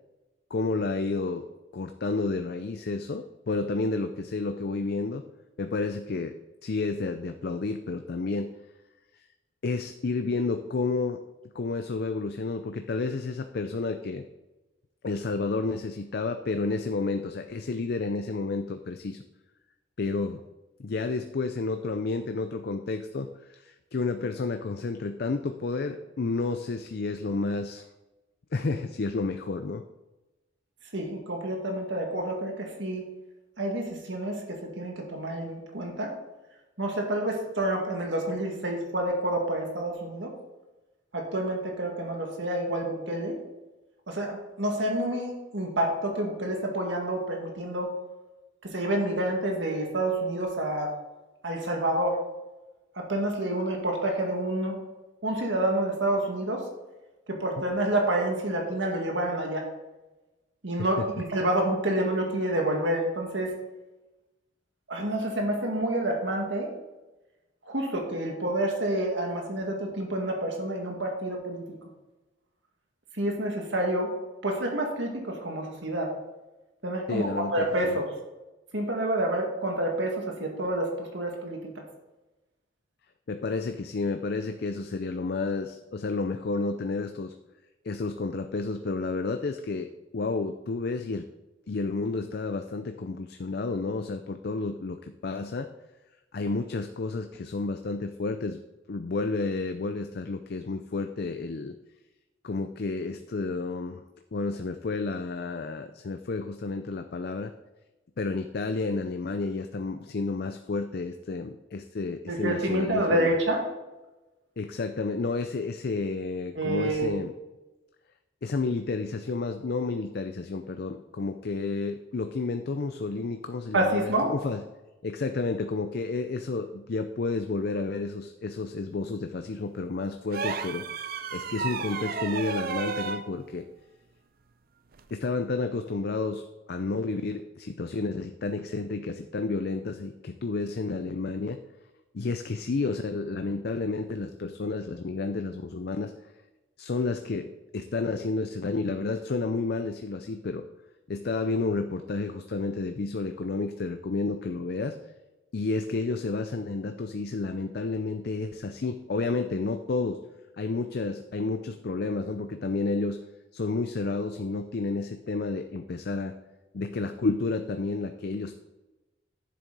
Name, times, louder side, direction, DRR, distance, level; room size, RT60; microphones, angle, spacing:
voice 1, 0.5-1.5 1.7-5.2 5.6-6.4 6.6-8.5 9.6-11.2 11.5-14.3 15.0-19.2 20.0-20.4 20.8-27.8 28.5-29.8 61.0-61.1 77.1-78.0 83.3-87.3 87.8-91.3 91.7-95.7 96.3-98.6 98.9-101.8 102.4-104.0 104.3-107.5 108.2-113.3 114.6-117.3 118.4-124.6 125.0-130.9 131.3-133.7 135.1-136.4 136.7-141.6 142.1-146.1 146.8-150.6 151.1-155.0 155.5-160.2 160.6-163.2 163.5-166.3 166.7-168.6, left 3 dB, 55° left, 8 dB, 0.5 m, -31 dB
voice 2, 30.9-33.0 33.6-36.1 36.8-40.3 41.1-43.4 44.1-47.9 48.6-50.9 51.4-52.2 53.0-54.8 55.2-56.6 57.3-59.6 60.6-63.5 64.9-66.7 67.6-71.6 73.1-74.1 74.4-76.1 76.8-78.1 78.7-81.6 112.3-113.6 116.6-117.1 123.7-124.3, right 1 dB, 65° right, 1 dB, 2.0 m, -28 dB
sound 1, 130.3-133.3 134.9-135.1, right 5 dB, 50° right, 0.6 m, -32 dB
10.0 x 7.6 x 4.0 m, 1.1 s
head